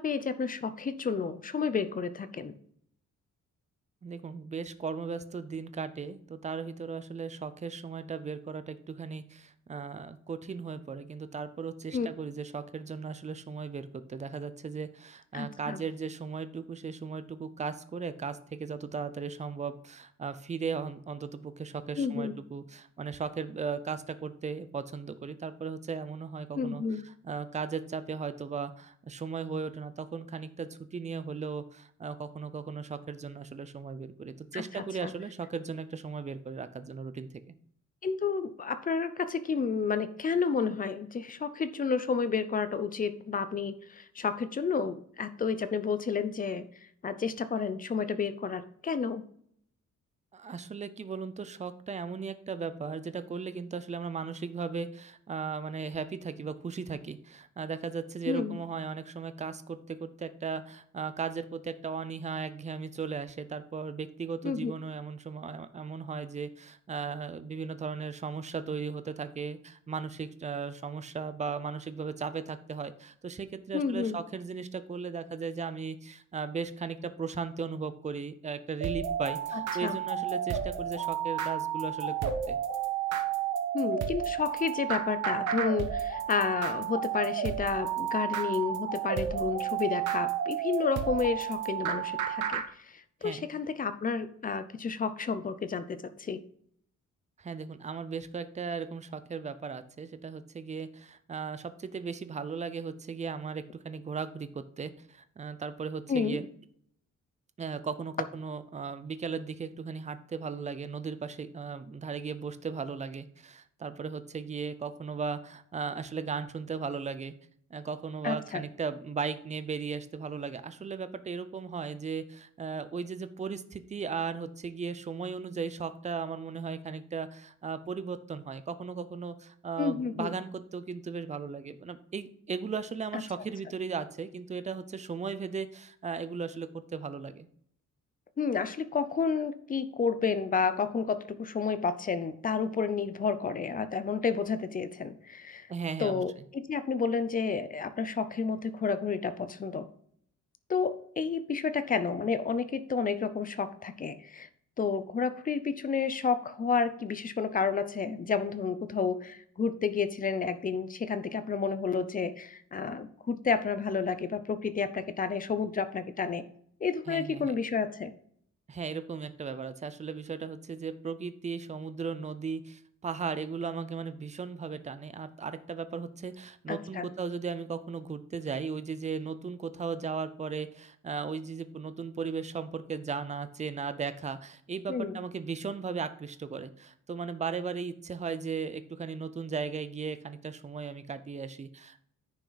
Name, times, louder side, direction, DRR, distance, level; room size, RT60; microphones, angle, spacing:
voice 1, 0.0-2.5 11.9-12.1 15.3-15.8 22.0-22.3 26.5-27.0 34.5-35.1 38.0-46.6 47.0-49.2 58.3-58.6 64.4-64.7 73.7-74.2 79.5-80.0 83.7-96.4 106.1-106.4 118.2-118.6 129.8-130.3 133.1-133.2 138.4-145.7 146.0-149.9 150.7-154.5 154.8-166.4 166.8-168.1 176.7-177.1 184.9-185.2, left 5 dB, 30° left, 12 dB, 0.6 m, -31 dB
voice 2, 4.0-37.5 50.3-82.6 93.2-93.5 97.4-106.5 107.6-117.3 117.7-137.5 145.7-146.2 167.1-167.5 168.7-192.0, right 5 dB, 25° right, 12 dB, 0.5 m, -37 dB
sound 1, 78.8-92.7, right 9 dB, 90° right, 1.2 m, -32 dB
10.0 x 5.8 x 4.0 m, 0.63 s
wide cardioid pair, 175°, 30 cm